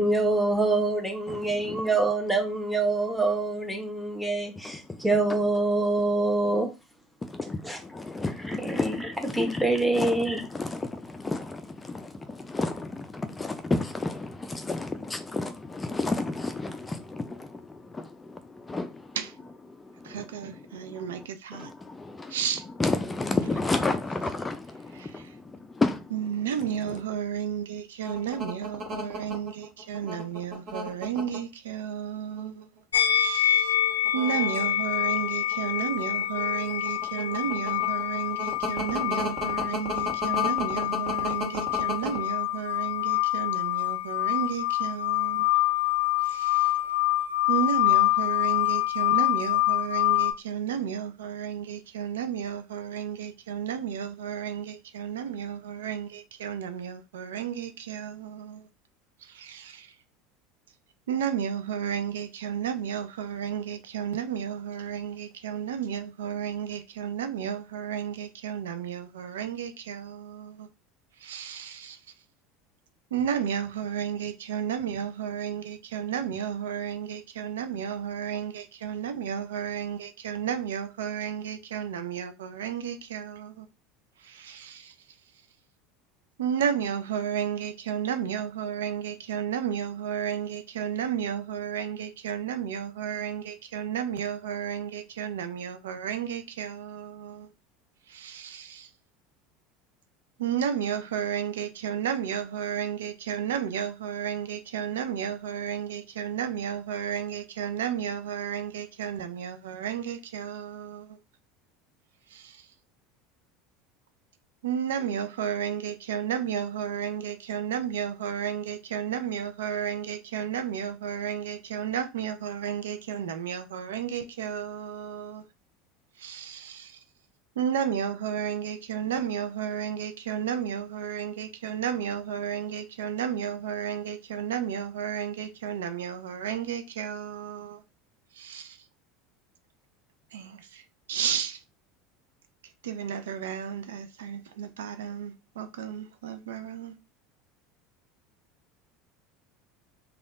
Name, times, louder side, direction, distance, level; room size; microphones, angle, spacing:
voice 1, 0.0-6.7 7.6-7.8 8.6-9.0 9.3-10.4, right 2 dB, 5° right, 1.1 m, -25 dB
voice 2, 1.3-1.9 4.6-5.4 7.2-19.2 19.7-22.4 22.8-26.1 26.5-27.0, left 3 dB, 15° left, 0.4 m, -32 dB
voice 3, 20.0-21.7 22.3-22.7 25.0-25.3 26.1-32.7 33.1-33.8 34.1-45.5 46.2-46.8 47.5-58.7 59.2-60.0 61.1-70.7 71.2-72.0 73.1-83.7 84.2-85.0 86.4-97.5 98.1-98.9 100.4-111.2 112.3-112.7 114.6-125.4 126.2-127.0 127.6-137.8 138.3-138.9 140.3-141.6 142.8-146.9, right 8 dB, 75° right, 0.4 m, -32 dB
sound 1, 28.0-31.4 32.1-32.6 32.9-33.1 33.9-35.6 36.0-42.2, right 1 dB, 40° right, 1.4 m, -34 dB
sound 2, 32.9-50.3, left 14 dB, 85° left, 0.4 m, -26 dB
3.4 x 2.3 x 3.6 m
hypercardioid pair, 75°, 0 cm